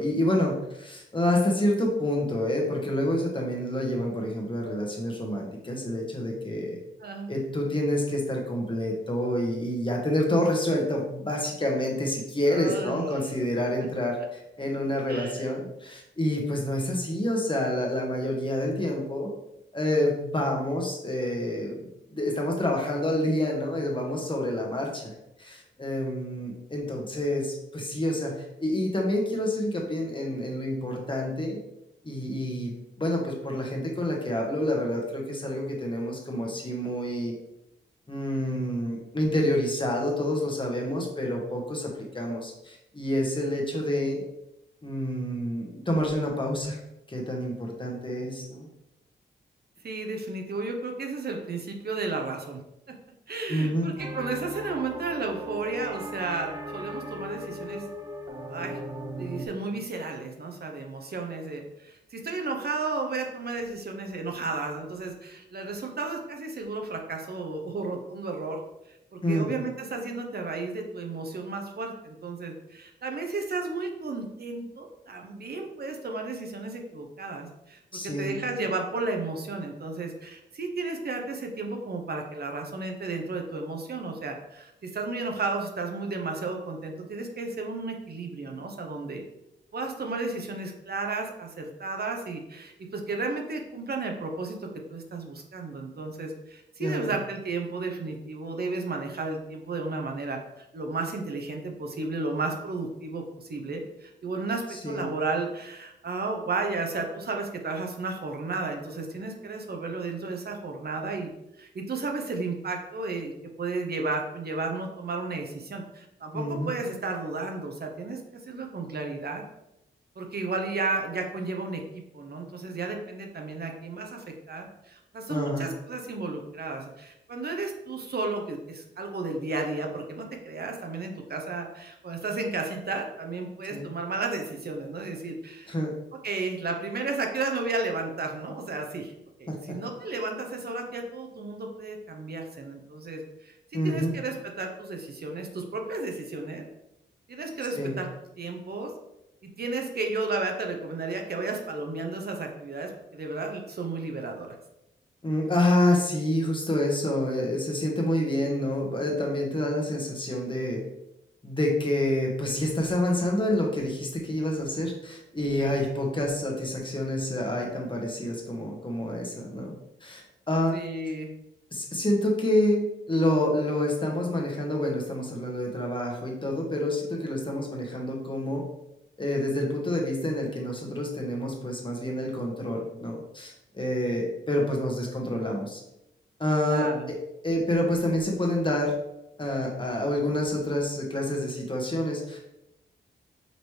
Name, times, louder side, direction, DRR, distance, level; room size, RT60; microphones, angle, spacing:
voice 1, 0.0-6.8 7.3-19.3 19.7-31.6 32.0-32.7 33.0-37.3 38.1-44.2 44.8-46.8 47.1-48.7 53.5-53.9 69.2-69.5 77.9-78.5 96.8-97.1 104.8-105.1 116.3-116.7 125.3-125.7 133.7-133.9 135.7-135.9 139.5-139.8 143.7-144.1 147.7-148.0 155.2-160.8 161.4-169.7 170.0-170.8 171.7-178.6 179.2-185.8 186.4-187.2 187.4-188.9 189.4-192.4, left 1 dB, 25° left, 0 dB, 1.2 m, -28 dB
voice 2, 7.0-7.3 12.5-13.0 15.1-15.4 49.8-52.6 53.3-57.9 58.5-58.8 59.2-68.6 68.9-89.2 89.7-111.3 111.6-113.3 113.6-119.4 120.2-135.7 136.2-139.1 139.4-146.7 147.3-148.1 148.4-148.9 149.4-154.5 170.7-171.3 186.7-187.1, right 3 dB, 55° right, 3 dB, 0.8 m, -33 dB
sound 1, 54.0-59.5, right 1 dB, 20° right, 0.6 m, -38 dB
5.2 x 3.0 x 3.2 m, 0.87 s
cardioid pair, 65°, 19 cm